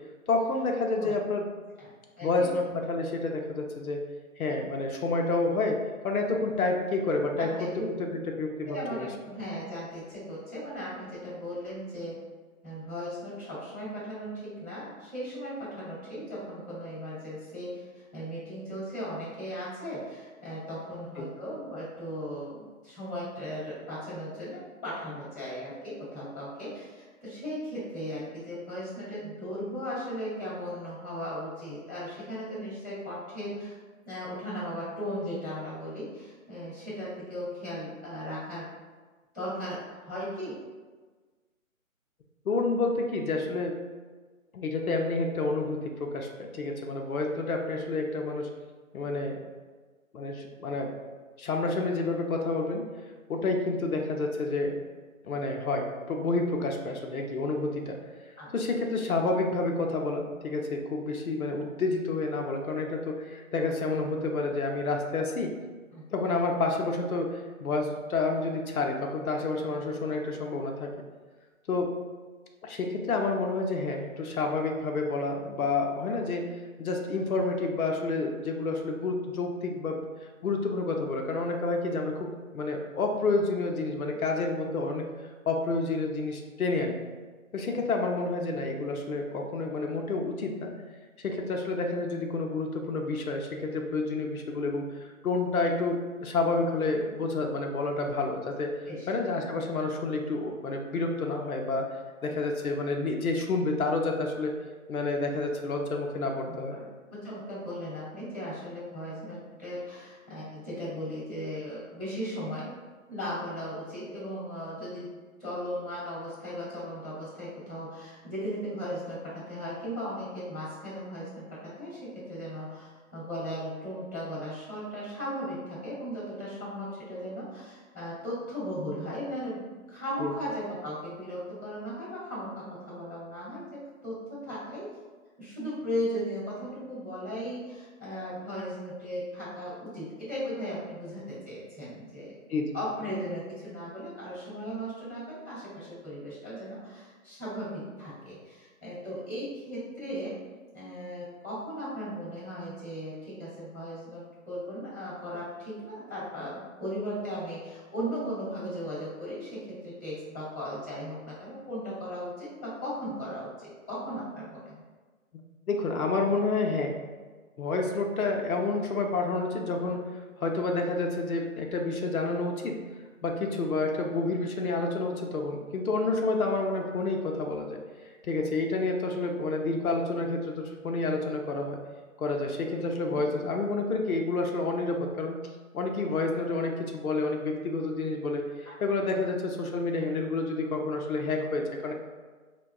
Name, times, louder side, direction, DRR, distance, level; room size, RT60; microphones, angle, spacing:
voice 1, 0.3-1.5 2.2-4.0 4.4-5.8 6.0-7.5 8.4-9.1 21.2-21.3 42.5-43.7 44.5-48.5 48.9-49.4 50.1-50.9 51.4-52.8 53.3-54.8 55.2-58.0 58.5-65.5 66.1-70.9 71.7-71.9 72.6-76.4 76.8-80.0 80.4-85.1 85.5-87.0 87.5-90.7 91.2-98.7 99.1-101.9 102.2-104.5 104.9-106.8 130.2-130.3 142.5-142.7 165.7-167.0 167.6-172.8 173.2-177.8 178.2-181.8 182.2-185.4 185.7-188.4 188.8-191.9, left 3 dB, 80° left, 2 dB, 0.7 m, -29 dB
voice 2, 2.2-2.5 4.6-4.7 7.4-7.9 8.6-12.2 12.6-33.7 34.0-38.7 39.3-40.6 53.3-53.4 58.4-58.5 65.9-66.0 87.6-87.7 98.8-99.1 102.3-102.4 106.5-112.7 113.1-115.1 115.4-134.9 135.4-142.4 142.7-150.3 150.7-164.7 182.6-182.7 186.1-186.2, equal, 5° left, -25 dB, 0.6 m, -37 dB
4.3 x 2.2 x 2.2 m, 1.4 s
figure-of-eight pair, 155°, 42 cm